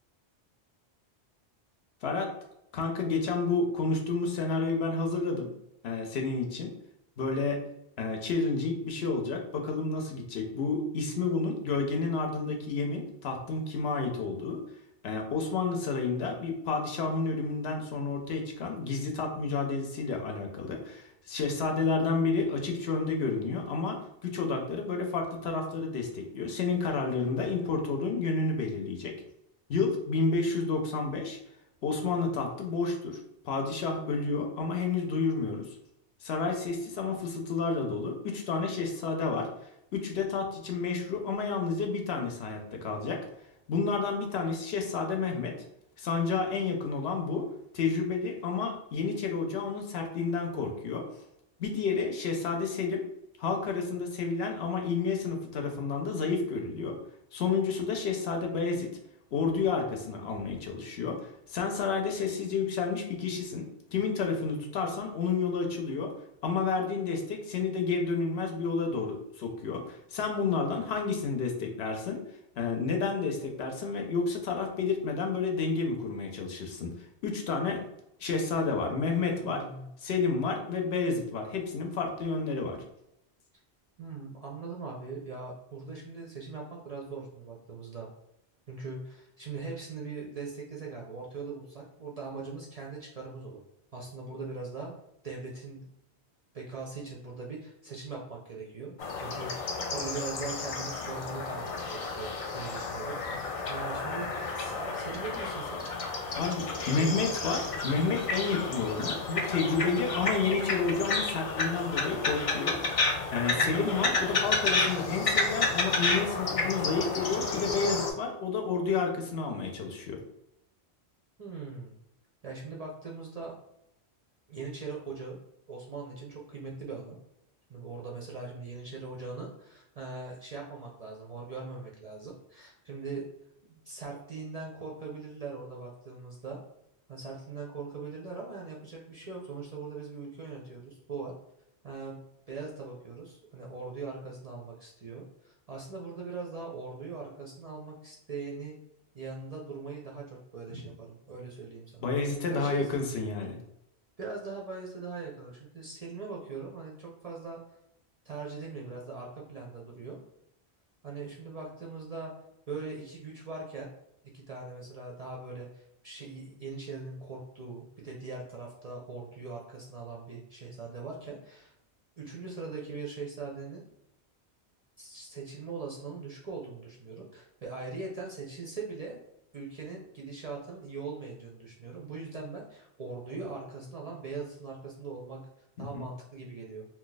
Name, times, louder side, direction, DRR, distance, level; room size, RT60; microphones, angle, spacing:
voice 1, 2.0-2.4 2.7-5.5 5.8-6.7 7.2-7.6 8.0-14.6 15.0-29.1 29.7-31.4 31.8-33.2 33.4-35.7 36.2-39.5 39.9-43.3 43.7-45.6 46.0-47.5 47.7-51.1 51.6-53.1 53.4-57.0 57.3-58.9 59.3-66.1 66.4-72.2 72.6-76.9 77.2-77.9 78.2-79.6 80.0-82.8 106.3-113.0 113.3-120.2 150.7-150.8 152.0-153.6 185.8-186.0, left 4 dB, 70° left, 3 dB, 0.9 m, -30 dB
voice 2, 79.2-79.9 84.0-88.1 88.7-93.6 93.9-94.9 95.2-95.8 96.5-105.8 106.9-107.1 107.4-107.7 109.9-110.2 113.5-113.9 121.4-121.9 122.4-123.6 124.5-125.4 125.7-127.2 127.7-133.2 133.7-136.6 137.1-141.3 141.8-148.8 149.1-152.1 152.5-152.9 154.2-157.6 158.2-160.2 161.0-162.3 162.7-163.9 164.2-171.7 172.2-173.8 175.0-179.2 179.5-185.4 185.8-186.8, right 4 dB, 45° right, -2 dB, 0.5 m, -41 dB
sound 1, 99.0-118.1, left 3 dB, 50° left, 0.4 m, -31 dB
2.8 x 2.3 x 3.9 m, 0.81 s
omnidirectional pair, 1.1 m